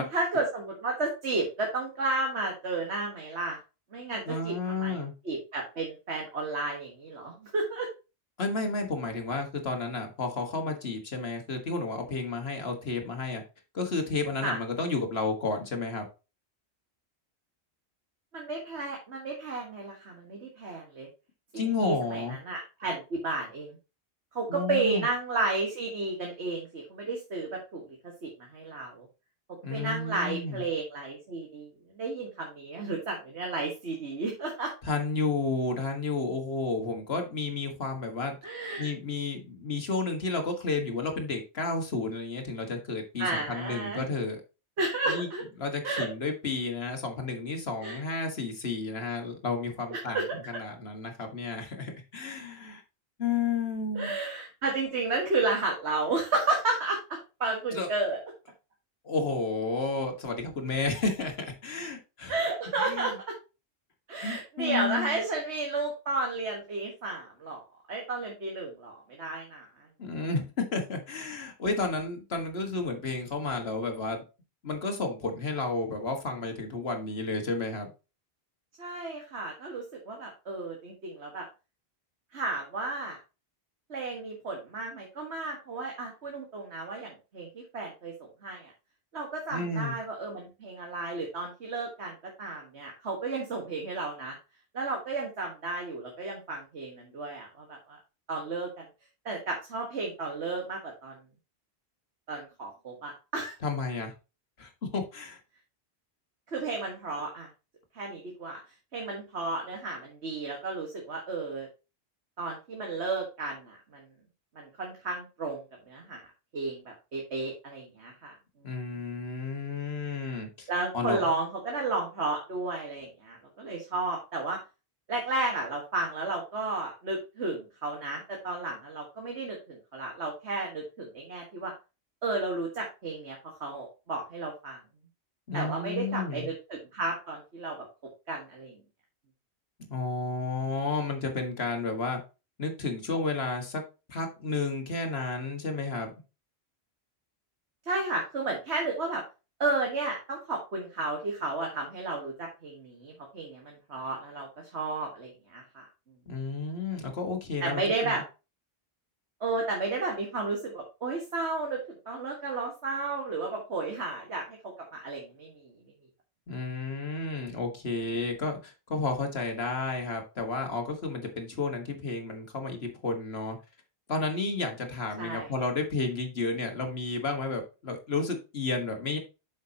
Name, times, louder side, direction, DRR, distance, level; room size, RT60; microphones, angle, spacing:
voice 1, 0.0-3.6 3.9-4.5 4.8-7.9 14.4-14.6 18.3-21.1 21.5-23.8 24.3-27.8 28.2-29.1 29.7-34.7 38.4-38.9 43.2-44.0 44.8-45.4 45.8-46.1 47.8-48.0 49.9-50.2 54.0-58.2 62.3-63.4 64.1-67.6 67.9-69.7 78.8-81.5 82.3-83.2 83.9-88.1 88.4-88.7 89.1-94.4 94.7-98.0 98.3-98.9 99.3-101.2 102.3-103.6 106.5-107.5 107.9-108.6 108.9-111.7 112.4-114.0 114.6-116.2 116.5-118.3 120.7-124.6 125.1-131.7 132.2-134.8 135.5-137.8 138.3-138.7 147.9-149.2 149.6-155.8 157.6-158.2 159.4-164.5 164.9-165.7 175.2-175.5, right 3 dB, 90° right, 0 dB, 1.8 m, -32 dB
voice 2, 4.3-5.1 8.4-13.4 13.7-16.1 21.5-22.4 24.5-25.1 29.6-30.6 34.8-38.4 38.8-44.4 45.1-45.3 45.6-52.8 53.2-54.1 57.7-57.9 59.0-62.4 62.8-63.2 64.2-65.2 70.0-70.5 70.7-74.2 74.6-77.9 89.5-90.0 103.6-104.1 104.6-105.4 118.6-120.7 120.9-121.2 135.5-136.5 139.9-142.2 142.6-143.8 144.1-146.1 156.3-158.2 166.5-173.6 174.1-179.2, left 3 dB, 70° left, 4 dB, 1.8 m, -32 dB
8.1 x 6.4 x 2.8 m, 0.29 s
omnidirectional pair, 1.1 m